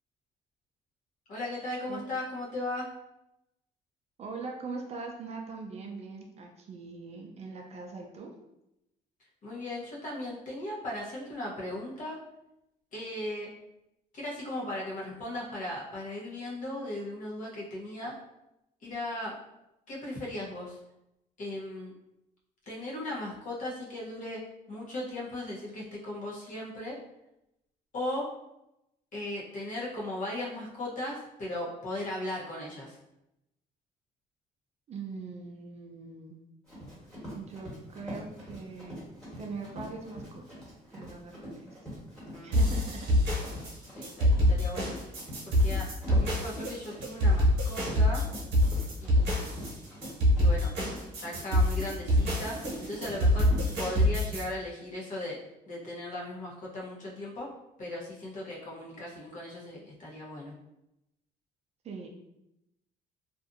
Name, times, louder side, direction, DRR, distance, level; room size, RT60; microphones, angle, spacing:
voice 1, 1.3-2.9 9.2-12.2 12.9-13.5 14.1-18.1 18.8-19.3 19.9-20.8 21.4-21.9 22.7-24.4 24.7-27.0 27.9-28.3 29.1-33.0 42.3-42.6 43.9-44.9 45.4-48.2 49.0-49.6 50.4-50.7 51.1-53.5 53.8-55.4 55.7-57.5 57.8-60.5, left 1 dB, 50° left, -4 dB, 0.9 m, -37 dB
voice 2, 4.2-8.3 34.9-36.4 37.3-39.0 39.4-40.6 40.9-41.8 42.4-43.1 53.4-53.7 61.8-62.1, right 4 dB, 40° right, 1 dB, 0.5 m, -41 dB
Run, 36.6-54.1, equal, 5° left, 1.4 m, -44 dB
sound 1, 42.5-54.4, left 1 dB, 80° right, 0.9 m, -25 dB
2.6 x 2.4 x 2.5 m, 0.87 s
cardioid pair, 110°, 17 cm